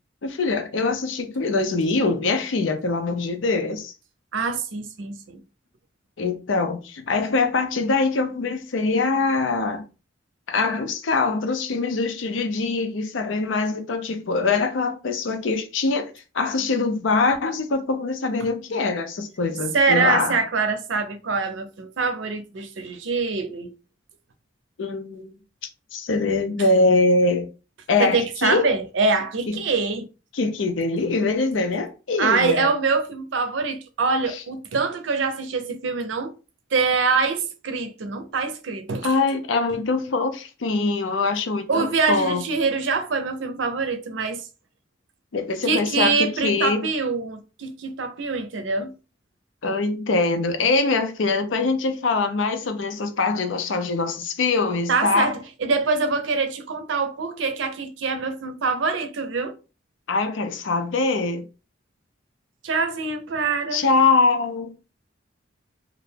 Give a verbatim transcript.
Minha filha, eu assisti em dois mil e um, minha filha, pelo amor de Deus. Ah, sim, sim, sim. Então, aí foi a partir daí que eu comecei a, a buscar outros filmes do Estúdio Ghibli, saber mais. Então, tipo, eu era aquela pessoa que eu tinha assistido vários e quando eu poder saber nem o que eram essas coisas Será se lá. a Clara sabe qual é o meu filme favorito do Estúdio Ghibli? Hum, Você deve... É Você tem que Kiki? saber. É a Kiki. Kiki Delivery, né, minha Ai, é filha? o meu filme favorito. Olha, o tanto que eu já assisti esse filme não tá escrito, não tá escrito. Ai, é muito fofinho, eu acho muito O Viagem de fofo. Chihiro já foi meu filme favorito, mas Depois você conheceu a Kiki pri- Kiki. top um, Kiki top um, entendeu? Eu entendo. Ei, minha filha, depois a gente fala mais sobre essas partes de nostalgia de nossos filmes, Tá tá? certo. E depois eu vou querer te contar o porquê que a Kiki é meu filme favorito, viu? Ai, eu quero saber. Tchauzinho, Clara. Tchau.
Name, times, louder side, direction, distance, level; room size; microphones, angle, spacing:
voice 1, 0.2-3.9 6.2-9.8 10.5-20.4 24.8-25.4 25.9-27.5 27.9-28.7 29.5-29.6 30.3-32.7 34.3-34.4 39.0-42.4 45.3-46.9 49.6-55.3 60.1-61.4 63.7-64.7, left 3 dB, 85° left, 0.5 m, -23 dB
voice 2, 4.3-5.4 19.7-23.7 28.0-30.1 32.2-36.3 36.7-39.1 41.7-44.5 45.6-49.0 54.9-59.6 62.6-63.8, right 4 dB, 80° right, 0.5 m, -24 dB
2.5 x 2.1 x 3.2 m
head